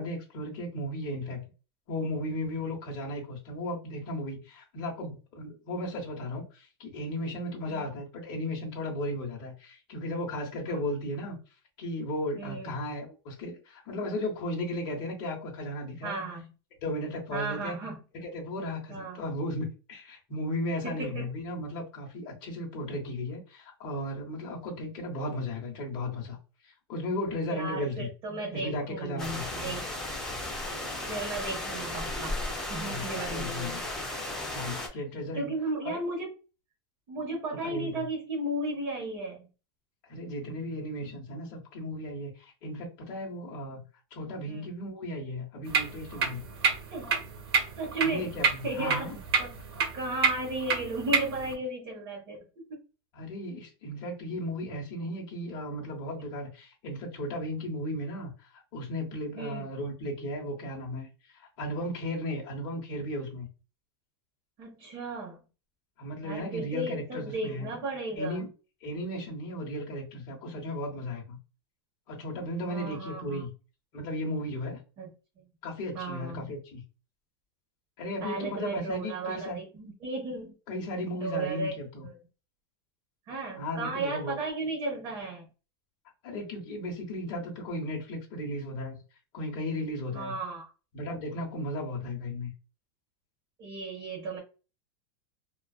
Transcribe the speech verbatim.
Explore की एक movie है इनफैक्ट. वो मूवी में भी वो लोग खजाना ही खोजते हैं. वो आप देखना मूवी, मतलब आपको, वो मैं सच बता रहा हूँ कि एनिमेशन में तो मजा आता है बट एनिमेशन थोड़ा बोरिंग हो जाता है. क्योंकि जब वो खास करके बोलती है ना कि वो अ, हम्म। कहाँ है उसके, मतलब ऐसे जो खोजने के लिए कहते हैं ना कि आपका खजाना दिख रहा है, हाँ दो मिनट तक पहुंच हाँ देते हाँ हैं, हाँ फिर कहते हैं वो रहा खजाना. हाँ. तो अब उसमें मूवी में ऐसा नहीं है. मूवी ना मतलब काफी अच्छे से पोर्ट्रे की गई है. और मतलब आपको देख के ना बहुत मजा आएगा, इनफैक्ट बहुत मजा. उसमें भी वो ट्रेजर हंट यार भेजते फिर हैं, तो मैं कैसे जाके खजाना देखूंगी ढूंढना. देख फिर मैं देखूंगी पक्का ये वाली देखना मूवी. देखना. हाँ, ये ट्रेजर हंट. क्योंकि मु- और यार मुझे मुझे पता ही बताइए नहीं था बताइए. कि इसकी मूवी भी आई है. अरे जितने भी एनिमेशन है ना सबकी मूवी आई है. इनफैक्ट पता है वो अ, छोटा भीम हम्म. की भी मूवी आई है अभी लेटेस्ट एकदम. सच में? सुनिए क्या आपने, हाँ यार हाँ. कहाँ आ रही है ये लोग, मुझे पता क्यों नहीं चल रहा है फिर. अरे इनफैक्ट ये मूवी ऐसी नहीं है कि अ, मतलब बहुत बेकार है. इनफैक्ट छोटा भीम की मूवी में ना उसने प्ले हम्म. रोल प्ले किया है. वो क्या नाम है, अनुपम खेर ने, अनुपम खेर भी है उसमें. अच्छा. हाँ, मतलब ये यार ना कि फिर तो रियल ये कैरेक्टर्स सब उसमें है. देखना पड़ेगा. एनी एनिमेशन नहीं है, वो रियल कैरेक्टर्स है. आपको सच में बहुत मजा आएगा. और छोटा भीम तो मैंने हाँ देखी है हाँ पूरी. हाँ. मतलब ये मूवी जो है अच्छा. काफी अच्छी है हाँ यार, हाँ. काफी अच्छी. अरे अभी तो पहले तो मतलब मैं ऐसा है कि डोरा कई वाला सारी देखती थी. कई सारी मूवीज आ रही डोरा है का इनकी अब तो. एक्सप्लोर. हाँ हाँ नहीं कहाँ तो यार देखो, पता क्यों नहीं चलता है. अरे क्योंकि ये बेसिकली ज्यादातर कोई नेटफ्लिक्स पे रिलीज होता है, कोई कहीं रिलीज होता है. हाँ. बट आप देखना आपको मजा बहुत आएगा इनमें. ये ये तो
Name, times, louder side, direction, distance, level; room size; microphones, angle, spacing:
voice 1, 0.0-1.4 1.9-11.4 11.8-16.2 16.8-17.8 18.2-26.4 26.6-28.1 28.5-29.8 32.9-33.8 34.5-35.5 35.8-35.9 37.6-38.0 40.1-43.8 44.1-46.4 48.0-49.2 53.1-61.1 61.3-63.5 66.0-67.7 68.2-68.5 68.8-71.4 72.1-73.5 73.9-74.8 75.6-76.8 78.0-79.6 80.7-82.1 83.6-84.4 86.2-89.0 89.3-90.3 90.9-92.5, left 1 dB, 40° left, 0.9 m, -35 dB
voice 2, 12.4-12.7 16.0-16.5 17.3-18.0 18.9-19.2 20.8-21.3 27.5-29.9 31.1-32.4 32.7-33.8 34.8-35.0 35.3-36.3 37.1-39.5 44.5-44.7 46.7-47.1 47.8-48.3 48.6-49.5 49.9-52.8 59.3-59.7 64.6-65.4 66.2-68.4 72.7-73.4 75.0-75.1 75.4-75.5 75.9-76.5 78.2-80.5 81.1-82.2 83.3-85.5 90.1-90.7 93.6-94.4, right 2 dB, 30° right, 0.9 m, -35 dB
sound 1, 29.2-34.9, left 1 dB, 5° left, 0.4 m, -35 dB
sound 2, 45.6-51.5, right 6 dB, 80° right, 0.7 m, -29 dB
2.5 x 2.3 x 2.3 m
supercardioid pair, 170°, 13 cm